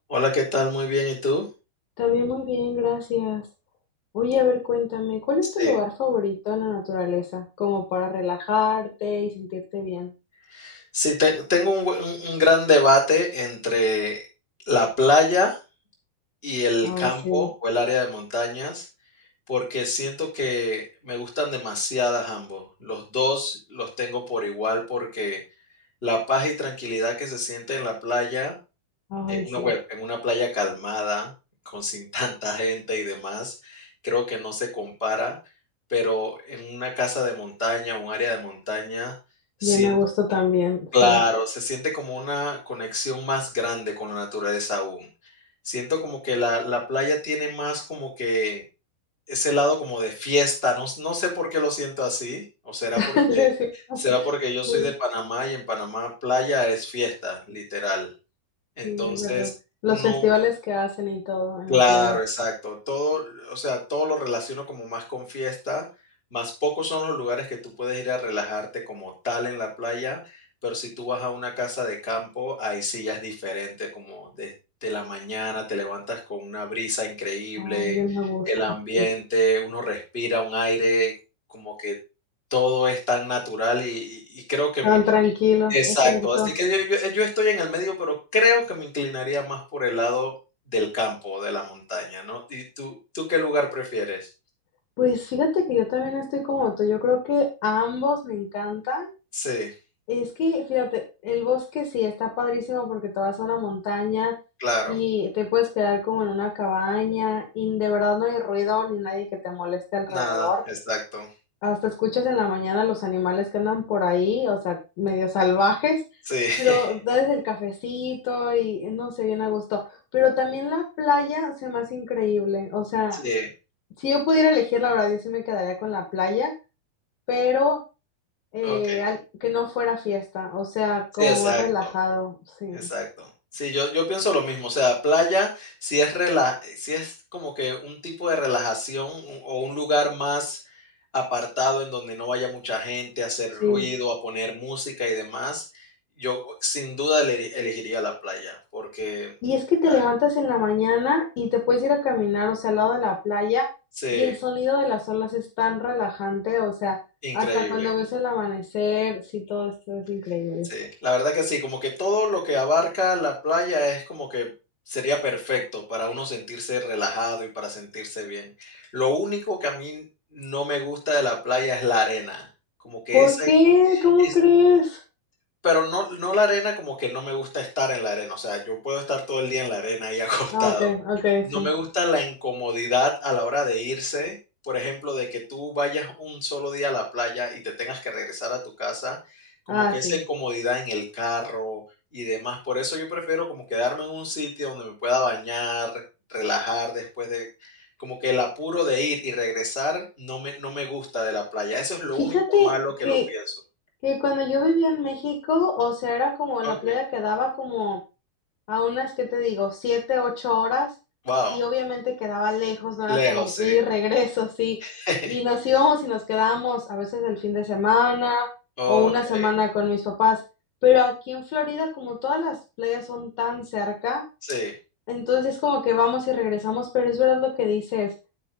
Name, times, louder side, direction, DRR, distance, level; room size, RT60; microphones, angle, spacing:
voice 1, 0.1-1.4 5.6-5.7 10.5-14.2 14.7-15.6 16.4-18.8 19.5-25.4 26.0-28.5 29.3-31.3 31.7-35.4 35.9-39.1 39.6-39.9 40.9-45.1 45.6-48.6 49.3-53.0 53.3-53.5 54.0-58.1 58.8-59.5 59.9-60.2 61.7-65.9 66.3-67.5 67.8-70.2 70.6-74.5 74.8-78.0 78.5-81.1 81.5-81.9 82.5-85.0 85.7-90.3 90.7-94.3 99.3-99.7 104.6-105.0 110.1-111.3 116.3-116.9 123.1-123.5 128.6-129.0 131.2-131.9 132.7-140.6 141.1-145.8 146.2-149.3 149.9-150.0 154.0-154.3 157.2-157.9 160.6-164.5 164.9-170.0 170.3-172.5 172.8-173.5 173.9-174.3 175.6-180.9 181.4-184.4 184.6-189.2 189.7-191.8 192.1-196.0 196.3-203.4 206.6-206.9 211.3-211.6 213.1-213.8 214.8-215.4 218.8-219.5 224.5-224.7, left 2 dB, 15° left, -2 dB, 4.1 m, -26 dB
voice 2, 2.0-3.4 4.1-10.1 16.8-17.5 29.1-29.7 39.6-41.2 53.0-53.5 53.9-54.0 54.7-54.9 58.8-59.5 59.8-62.2 77.6-78.5 78.9-79.1 84.8-86.5 95.0-99.1 100.1-104.3 104.9-110.6 111.6-116.0 116.6-119.8 120.1-123.2 124.0-126.5 127.3-127.8 128.5-132.4 132.6-132.9 143.6-143.9 149.4-153.7 154.1-157.0 157.3-160.7 173.1-175.0 180.5-181.7 189.7-190.2 202.1-202.7 203.0-203.3 204.0-208.0 208.7-210.9 211.5-214.8 215.2-218.5 218.9-220.4 220.8-224.2 225.1-228.1, left 6 dB, 65° left, 4 dB, 3.3 m, -23 dB
9.8 x 8.5 x 4.0 m, 0.29 s
omnidirectional pair, 4.5 m